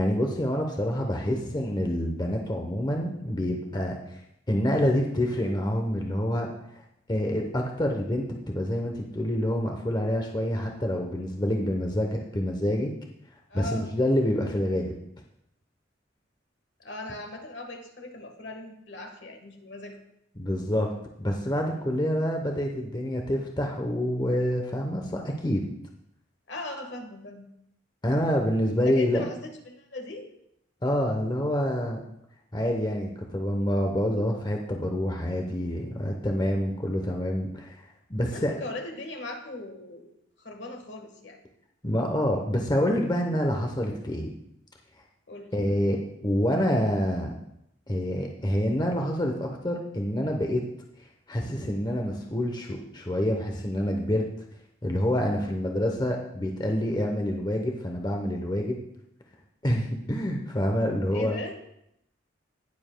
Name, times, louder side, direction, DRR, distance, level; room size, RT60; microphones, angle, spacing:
voice 1, 0.0-4.2 4.5-6.5 7.1-12.9 13.5-14.9 20.4-20.9 21.2-25.7 28.0-29.2 30.8-32.0 32.5-37.8 38.1-38.5 41.8-44.3 45.5-46.0 46.2-47.3 47.9-50.6 51.3-54.2 54.8-58.8 59.6-61.4, equal, 20° left, 2 dB, 0.8 m, -27 dB
voice 2, 13.5-13.9 16.8-20.0 26.5-27.5 28.8-29.4 29.7-30.3 38.3-40.1 40.4-41.4 45.3-45.5 61.1-61.5, left 2 dB, 60° left, 4 dB, 1.4 m, -38 dB
18.0 x 7.1 x 2.2 m, 0.78 s
head